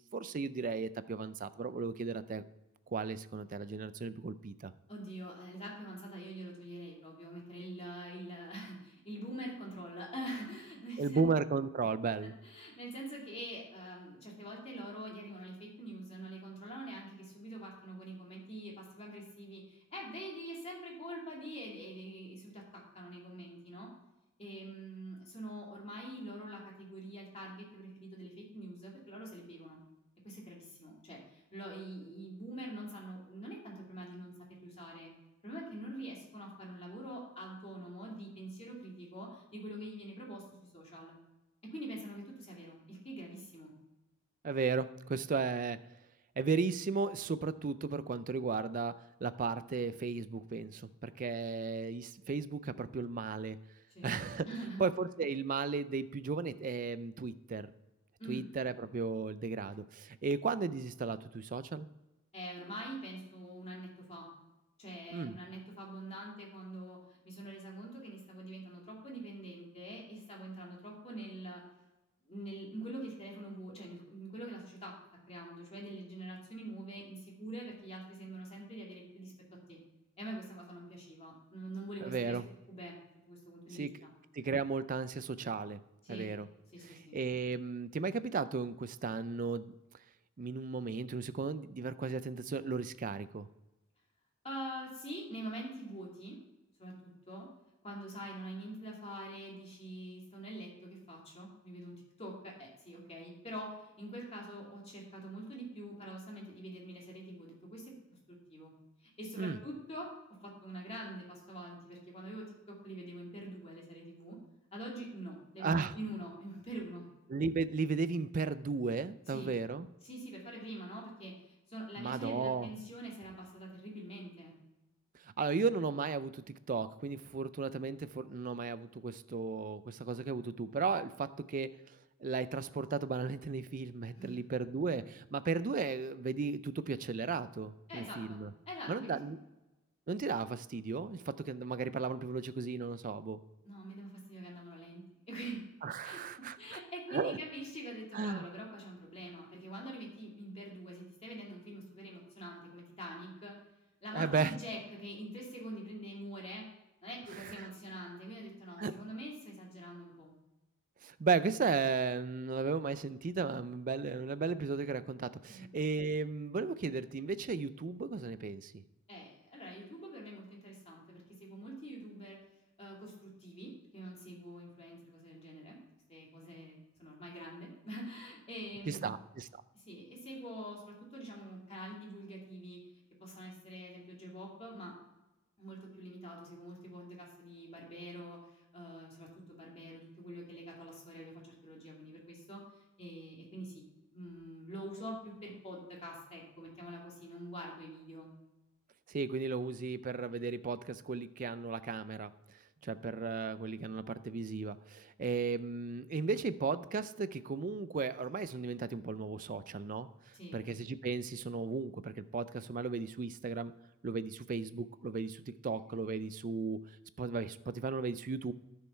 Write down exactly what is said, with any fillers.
Forse io direi età più avanzata, però volevo chiedere a te quale secondo te è la generazione più colpita. Oddio, ehm, l'età più avanzata io glielo toglierei proprio, metterei il il il boomer control. Nel Il sen boomer control, bello. nel senso che, uhm, certe volte loro gli arrivano le fake news, non le controllano neanche, che subito partono con i commenti passivo aggressivi: "Eh vedi, è sempre colpa di" ed ed e subito attaccano nei commenti, no, ehm, sono ormai loro la categoria, il target preferito delle fake news, perché loro se le bevono e questo è gravissimo. Cioè lo i i boomer non sanno non è tanto il problema di non saperli usare, il problema è che non riescono a fare un lavoro autonomo di pensiero critico di quello che gli viene proposto sui social. E quindi pensano che tutto sia vero, il che è gravissimo. È vero, questo è è verissimo, soprattutto per quanto riguarda la parte Facebook penso, perché is Facebook è proprio il male. Sì. Poi forse il male dei più giovani è Twitter. Mh. Twitter è proprio il degrado. E quando hai disinstallato tu i social? Eh, ormai penso un annetto fa. Cioè un Mh. annetto fa abbondante, quando mi sono resa conto che ne stavo diventando troppo dipendente e stavo entrando troppo nel nel in quello che il telefono vuo cioè nel in quello che la società sta creando, cioè delle generazioni nuove insicure perché gli altri sembrano sempre di avere di più rispetto a te. E a me questa cosa non piaceva. Non non volevo È essere vero. succube sotto questo punto di Sì, vista. c ti crea molta ansia sociale, è Sì. vero. Sì, sì, sì. Ehm, ti è mai capitato in quest'anno, in un momento, in un secondo, di aver quasi la tentazione: "Lo riscarico"? Uhm, sì, nei momenti vuoti, soprattutto, quando sai non hai niente da fare, dici: "Sto nel letto, che faccio? Mi vedo un TikTok?" Eh, sì, okay, però in quel caso ho cercato molto di più, paradossalmente, di vedermi le serie TV, ho detto: "Questo è più costruttivo." E Mh. soprattutto ho fatto una grande passo avanti, perché quando avevo TikTok li vedevo in per due le serie TV, ad oggi no, le vedo Ah. in uno, in per uno. Li ve li vedevi in per due? Sì. Davvero? Sì, sì, per fare prima, no, perché sono la mia soglia Madò. dell'attenzione si era abbassata terribilmente. allo, io non ho mai avuto TikTok, quindi fortunatamente for non ho mai avuto questo questa cosa che hai avuto tu, però il fatto che l'hai trasportato banalmente nei film, metterli per due ma per due vedi tutto più accelerato nei Esatto, film. Ma esatto, non dà perché n non ti dava fastidio il fatto che and magari parlavano più veloce così, non lo so, boh. No, mi dava fastidio che andavano lenti e qui e quindi capisci che ho detto: "Cavolo, però qua c'è un problema." Perché quando li metti in per due, se ti stai vedendo un film super emozionante come Titanic, la Eh morte di beh. Jack che in tre secondi prende e muore, non è più così emozionante. Quindi ho detto: "No, secondo me stai esagerando un po'." Beh, questa è non l'avevo mai sentita, ma un bel un bel episodio che hai raccontato. Ehm, volevo chiederti invece YouTube cosa ne pensi? Eh, allora YouTube per me è molto interessante, perché seguo molti YouTuber, uhm, costruttivi, perché io non seguo influencer, cose del genere, queste cose sono ormai grande. Ci Ehm, sta, ci sta. sì, e seguo soprattutto, diciamo, canali divulgativi che possano essere, ad esempio, J-pop, ma molto più limitato. Seguo molti podcast di Barbero, uhm, soprattutto Barbero, tutto quello che è legato alla storia, io faccio archeologia, quindi per questo, ehm, e quindi sì, mhmm, lo uso più per podcast, ecco, mettiamola così, non guardo i video. Sì, quindi lo usi per vedere i podcast quelli che hanno la camera, cioè per quelli che hanno la parte visiva. Ehm, e invece i podcast che comunque ormai son diventati un po' il nuovo social, no, Sì. perché se ci pensi sono ovunque, perché il podcast ormai lo vedi su Instagram, lo vedi su Facebook, lo vedi su TikTok, lo vedi su Spo vai, Spotify non lo vedi su YouTube.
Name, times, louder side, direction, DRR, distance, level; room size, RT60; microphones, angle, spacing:
voice 1, 0.1-2.5 2.9-4.7 11.0-12.3 44.4-45.8 46.4-48.9 49.2-53.6 54.0-54.5 54.8-57.7 58.3-61.9 65.1-65.4 82.0-82.4 83.7-83.9 84.3-85.8 86.1-86.5 87.1-89.7 90.4-93.5 109.4-109.6 115.6-115.9 117.3-119.9 122.0-122.7 125.2-131.7 132.2-138.5 138.9-139.4 140.1-143.4 145.8-146.8 147.1-147.4 148.1-148.4 154.1-154.5 157.3-157.5 158.8-158.9 161.0-168.8 178.9-179.5 199.1-202.3 202.8-210.1 210.5-213.7 214.0-216.8 217.2-218.5, right 4 dB, 40° right, 14 dB, 0.4 m, -35 dB
voice 2, 4.9-11.2 12.2-23.9 24.4-29.8 30.2-35.1 35.4-40.4 40.7-41.1 41.6-43.7 53.9-54.1 54.4-54.8 58.2-58.4 62.3-64.3 64.8-71.6 72.3-74.9 75.3-79.3 79.7-79.8 80.2-82.4 82.7-82.9 83.3-84.1 86.0-86.3 86.7-87.2 94.4-96.4 96.8-97.5 97.8-108.7 109.0-110.1 110.4-114.4 114.7-117.0 119.3-119.5 120.0-124.5 134.1-134.4 137.9-138.4 138.7-139.3 143.6-145.0 145.3-145.6 146.0-146.2 146.5-153.5 154.0-156.6 157.0-160.3 165.5-165.7 169.1-172.4 172.8-175.8 176.1-179.1 179.7-182.8 183.2-184.9 185.6-193.8 194.1-198.3 210.3-210.6, right 1 dB, 30° left, -2 dB, 2.6 m, -45 dB
10.0 x 6.5 x 4.4 m, 0.98 s
head